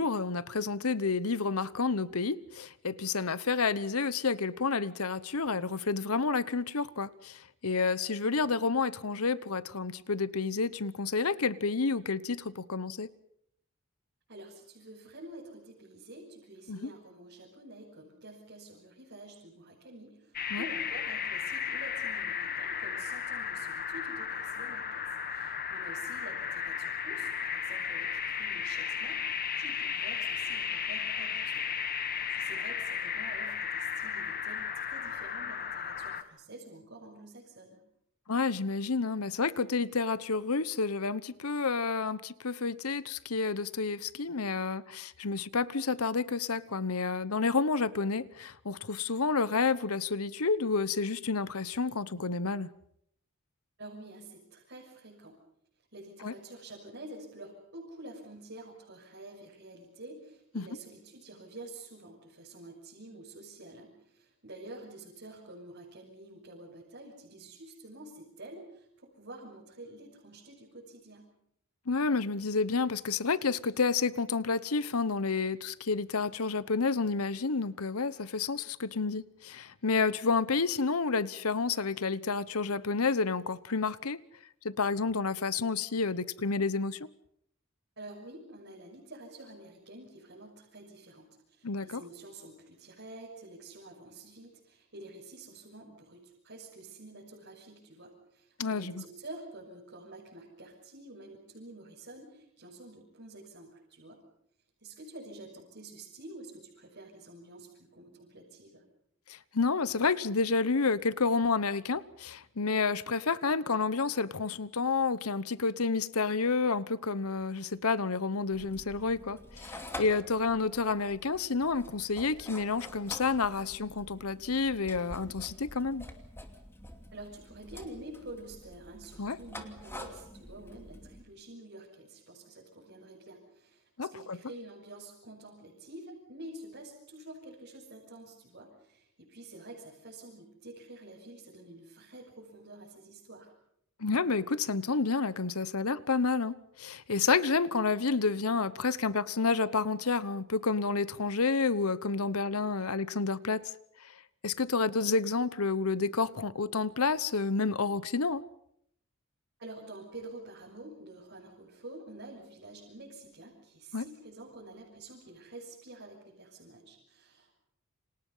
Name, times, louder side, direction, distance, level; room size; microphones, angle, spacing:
voice 1, 0.0-13.1 16.7-16.9 20.5-20.7 38.3-52.7 56.2-56.3 60.5-60.7 71.9-84.2 84.6-87.1 91.6-92.0 98.6-99.0 109.3-126.0 129.2-129.4 134.0-134.4 144.0-153.6 154.4-158.4 163.9-164.0, left 4 dB, 90° left, 1.0 m, -30 dB
voice 2, 14.3-31.7 32.2-37.8 53.8-55.3 55.9-71.3 88.0-104.2 104.8-108.8 127.1-143.5 159.6-167.5, right 2 dB, 55° right, 6.3 m, -48 dB
sound 1, 20.3-36.2, left 7 dB, 45° left, 1.7 m, -34 dB
sound 2, 118.5-131.2, left 1 dB, 10° left, 2.7 m, -47 dB
29.5 x 27.0 x 5.7 m
head